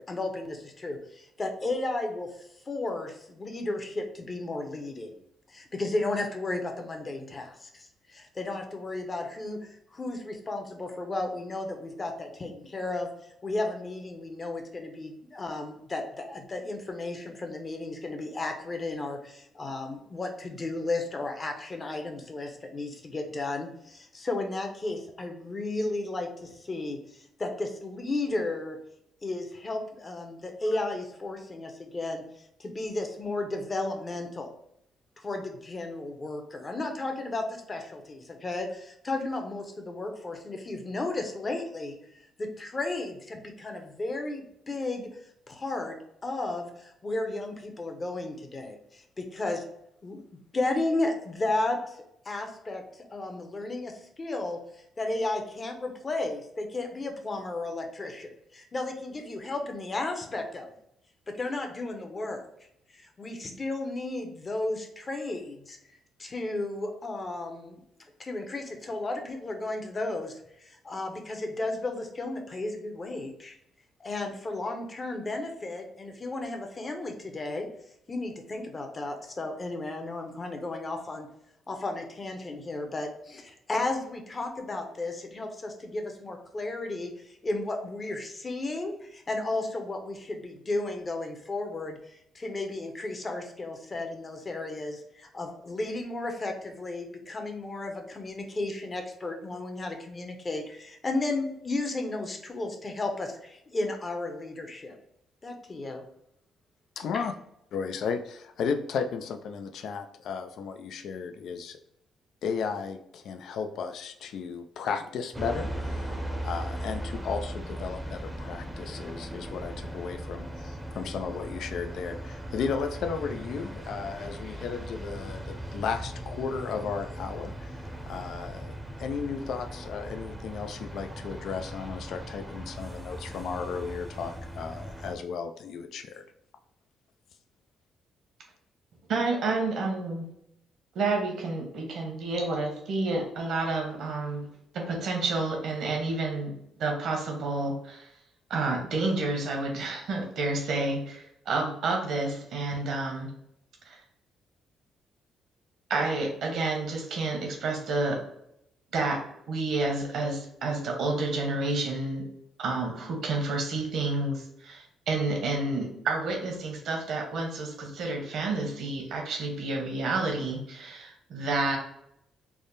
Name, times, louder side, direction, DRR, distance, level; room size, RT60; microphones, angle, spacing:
voice 1, 0.0-5.1 5.5-28.8 29.2-34.5 35.2-42.0 42.4-45.1 45.5-46.0 46.2-49.6 50.0-50.2 50.5-60.7 61.3-62.4 62.9-65.8 66.2-67.8 68.2-73.5 74.0-77.7 78.1-81.3 81.7-105.0 105.4-106.0 107.1-107.2, left 2 dB, 30° left, 4 dB, 0.7 m, -34 dB
voice 2, 107.0-107.3 107.7-111.8 112.4-116.2 116.4-127.7 128.1-136.2, left 6 dB, 70° left, 7 dB, 0.3 m, -34 dB
sound 1, 115.3-135.1, right 1 dB, 10° right, 0.6 m, -38 dB
voice 3, 139.1-140.3 140.9-144.5 144.7-148.1 148.5-153.3 153.9-154.0 155.9-158.2 158.9-159.2 159.5-162.3 162.6-171.8, right 3 dB, 70° right, 1 dB, 1.0 m, -30 dB
3.5 x 2.1 x 3.9 m, 0.76 s
cardioid pair, 90°, 0 cm